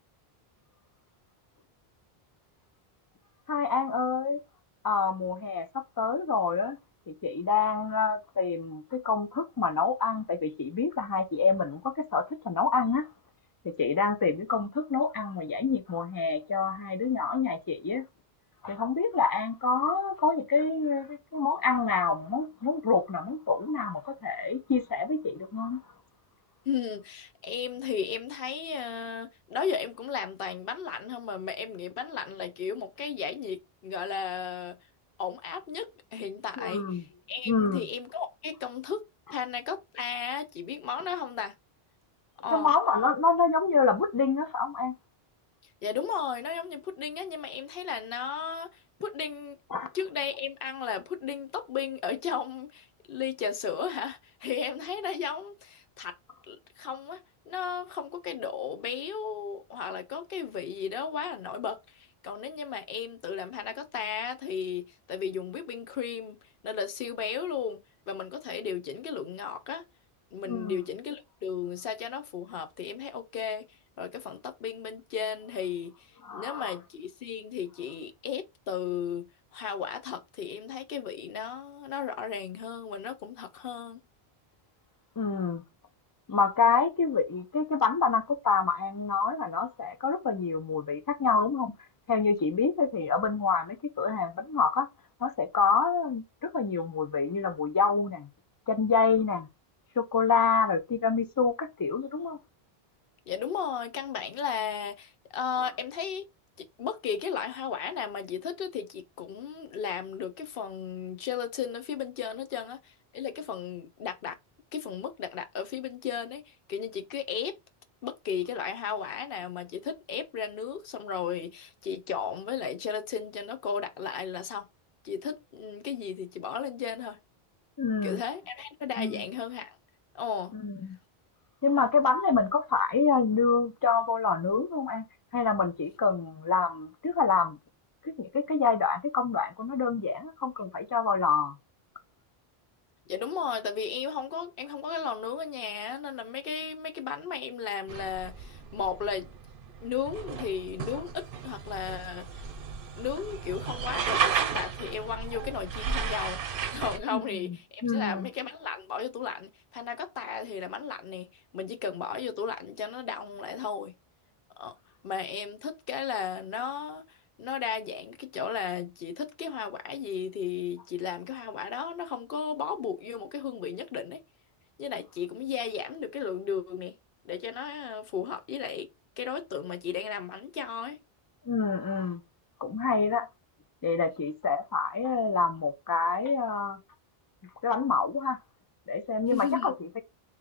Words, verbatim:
Hai An ơi, ờ, mùa hè sắp tới rồi á, thì chị đang ờ, tìm cái công thức mà nấu ăn, tại vì chị biết là hai chị em mình cũng có cái sở thích là nấu ăn á, thì chị đang tìm cái công thức nấu ăn mà giải nhiệt mùa hè cho hai đứa nhỏ nhà chị á. Thì không biết là An có có những cái, cái, cái món ăn nào, món món ruột nào, món tủ nào mà có thể chia sẻ với chị được không? Ừ, em thì em thấy ờ, đó giờ em cũng làm toàn bánh lạnh không mà mà em nghĩ bánh lạnh là kiểu một cái giải nhiệt gọi là ổn áp nhất hiện tại. Ừ. Em thì Ừ. em có một cái công thức panna cotta á, chị biết món đó không ta? Cái Ờ, món mà nó nó nó giống như là pudding đó phải không An? dạ đúng rồi, nó giống như pudding á, nhưng mà em thấy là nó pudding trước đây em ăn là pudding topping ở trong ly trà sữa hả? Thì em thấy nó giống thạch không á, nó không có cái độ béo hoặc là có cái vị gì đó quá là nổi bật. Còn nếu như mà em tự làm panna cotta á, thì tại vì dùng whipping cream nên là siêu béo luôn, và mình có thể điều chỉnh cái lượng ngọt á, Ừ. mình điều chỉnh cái lượng đường sao cho nó phù hợp thì em thấy ok. Rồi cái phần topping bên trên thì nếu mà chị xiên thì chị ép từ hoa quả thật thì em thấy cái vị nó nó rõ ràng hơn và nó cũng thật hơn. Ừ. Mà cái cái vị cái cái bánh panna cotta mà An nói là nó sẽ có rất là nhiều mùi vị khác nhau đúng không? Theo như chị biết ấy thì ở bên ngoài mấy cái cửa hàng bánh ngọt á, nó sẽ có rất là nhiều mùi vị như là mùi dâu nè, chanh dây nè, sô cô la rồi tiramisu các kiểu nữa đúng không? Dạ đúng rồi, căn bản là ờ, em thấy chị- bất kỳ cái loại hoa quả nào mà chị thích á, thì chị cũng làm được cái phần gelatin ở phía bên trên hết trơn á. Ý là cái phần đặc đặc, cái phần mứt đặc đặc ở phía bên trên ấy. Kiểu như chị cứ ép bất kỳ cái loại hoa quả nào mà chị thích ép ra nước xong rồi chị trộn với lại gelatin cho nó cô đặc lại là xong. Chị thích ừ, cái gì thì chị bỏ lên trên thôi. Ừ. Kiểu thế, em thấy nó đa Ừ. dạng hơn hẳn. Ồ. Ừ. Nhưng mà cái bánh này mình có phải à, đưa cho vô lò nướng không An? Hay là mình chỉ cần làm, tức là làm cái những cái cái giai đoạn, cái công đoạn của nó đơn giản, không cần phải cho vào lò. Dạ đúng rồi, tại vì em không có em không có cái lò nướng ở nhà á, nên là mấy cái mấy cái bánh mà em làm là một là nướng thì nướng ít hoặc là nướng kiểu không quá là phức tạp thì em quăng vô cái nồi chiên không dầu. Còn Ừ. không thì em Ừ. sẽ làm mấy cái bánh lạnh bỏ vô tủ lạnh. Panna cotta thì là bánh lạnh nè, mình chỉ cần bỏ vô tủ lạnh cho nó đông lại thôi. Ờ, mà em thích cái là nó nó đa dạng cái chỗ là chị thích cái hoa quả gì thì chị làm cái hoa quả đó, nó không có bó buộc vô một cái hương vị nhất định ấy. Với lại chị cũng gia giảm được cái lượng đường nè để cho nó ờ, phù hợp với lại cái đối tượng mà chị đang làm bánh cho ấy. Ừ. Ừ. Cũng hay đó. Vậy là chị sẽ phải ờ, làm một cái ờ, cái bánh mẫu ha, để xem, nhưng mà chắc là chị phải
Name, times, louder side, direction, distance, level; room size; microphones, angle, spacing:
voice 1, 3.5-4.4 4.8-6.8 7.1-13.1 13.6-18.0 18.6-25.8 36.6-37.0 37.5-37.9 42.5-45.0 49.7-49.9 70.5-70.8 76.2-76.7 85.2-85.6 86.3-91.7 92.1-94.9 95.2-98.3 98.7-99.5 100.0-102.4 127.8-128.2 129.0-129.2 130.5-131.0 131.6-135.1 135.3-137.6 138.0-141.6 157.1-157.6 157.8-158.3 181.5-182.2 182.6-183.3 183.8-186.8 187.6-188.4 188.9-190.0, left 5 dB, 35° left, 0.3 m, -27 dB
voice 2, 26.7-34.8 35.2-41.5 42.4-42.7 45.8-49.6 49.9-56.2 56.5-66.4 66.6-67.8 68.1-69.8 70.3-73.6 74.0-76.1 76.3-79.3 79.5-84.0 103.3-106.2 106.8-114.4 114.7-117.6 118.0-124.7 125.0-127.2 128.0-129.8 130.1-130.5 143.1-149.3 149.8-152.5 153.0-156.4 156.7-161.3 161.5-163.9 164.6-164.7 165.0-174.2 174.8-176.9 177.2-178.9 179.2-181.0 189.3-189.7, left 7 dB, 65° left, 0.8 m, -35 dB
sound 1, 147.9-157.0, right 7 dB, 65° right, 0.7 m, -34 dB
3.1 x 3.0 x 3.7 m
omnidirectional pair, 1.0 m